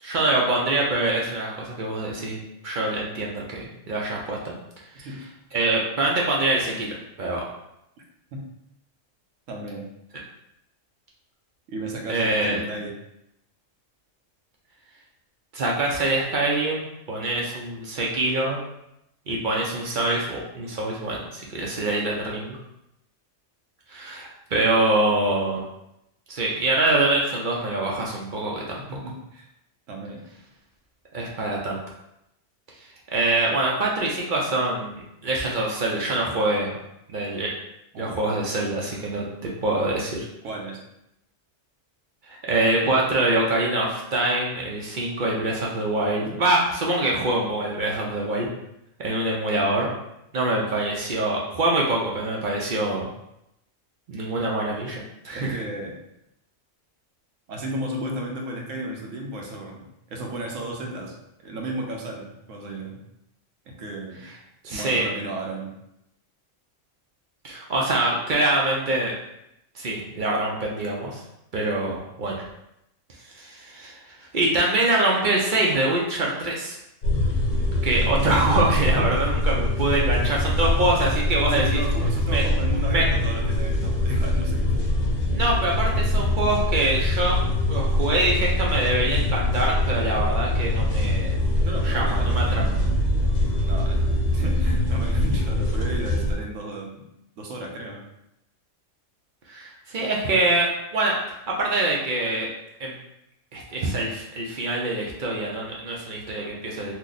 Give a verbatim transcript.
Yo no lo pondría, pero es una de las cosas que vos decís. Yo entiendo que lo hayas puesto. Eh, probablemente pondría el Sekiro, pero. También. Y me sacas eh, el Skyrim. Sacás el Skyrim, pones un Sekiro y pones un Souls, un Souls bueno, si querés el Elden Ring. Pero. Sí, y ahora de Redemption dos me lo bajas un poco, que tampoco. También. Es para tanto. Eh, bueno, cuatro y cinco son Legend of Zelda. Yo no jugué de los juegos de Zelda, así que no te puedo decir. ¿Cuáles? El cuatro, el Ocarina of Time, el cinco, el Breath of the Wild. Va, supongo que juego un poco el Breath of the Wild en un emulador. No me pareció. Jugué muy poco, pero no me pareció ninguna maravilla. Es que. Así como supuestamente fue el Skyrim en ese tiempo, eso, eso fue esos dos Zeldas. Lo mismo que hacer con Silent. Es que. Sí. O sea, claramente. Sí, la rompen, digamos. Pero bueno. Y también la rompió el seis de Witcher tres. Que otro juego que la verdad nunca me pude enganchar. Son todos juegos así que vos decís. Me, me... No, pero aparte son juegos que yo los jugué y dije esto me debería encantar, pero la verdad que no me no llama, no me atrapa. No, no me engancho, lo probé y lo estaré en dos, dos horas creo. Sí, es que, bueno, aparte de que es el, el final de la historia, ¿no? No, no es una historia que empieza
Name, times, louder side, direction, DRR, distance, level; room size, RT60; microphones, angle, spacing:
voice 1, 0.0-4.5 5.0-5.1 5.5-7.4 12.1-12.6 15.5-18.6 19.3-22.6 23.9-25.6 26.3-29.0 31.1-31.8 33.1-36.7 37.1-37.5 38.0-40.2 42.3-48.5 49.0-49.9 50.3-53.1 54.1-55.5 64.7-65.1 67.4-69.1 69.7-71.2 71.5-72.4 73.4-74.0 74.3-76.8 77.8-81.8 82.3-82.4 82.9-83.0 85.3-87.4 87.7-91.4 91.8-92.4 99.5-101.2 101.6-102.5 102.8-102.9 103.5-106.9, right 2 dB, 55° right, -2 dB, 0.6 m, -24 dB
voice 2, 9.5-9.9 11.7-13.0 28.8-29.5 29.9-30.3 37.9-38.3 40.4-40.8 54.3-54.4 55.3-56.0 57.5-61.1 61.4-63.0 63.7-64.3 64.6-65.7 79.0-79.4 81.5-84.8 91.6-93.0 93.6-94.1 94.3-97.1 97.4-98.0, right 1 dB, 85° right, 1 dB, 1.0 m, -34 dB
sound 1, 77.0-96.3, left 1 dB, 85° left, 1.1 m, -23 dB
2.9 x 2.2 x 3.8 m, 0.82 s
omnidirectional pair, 1.3 m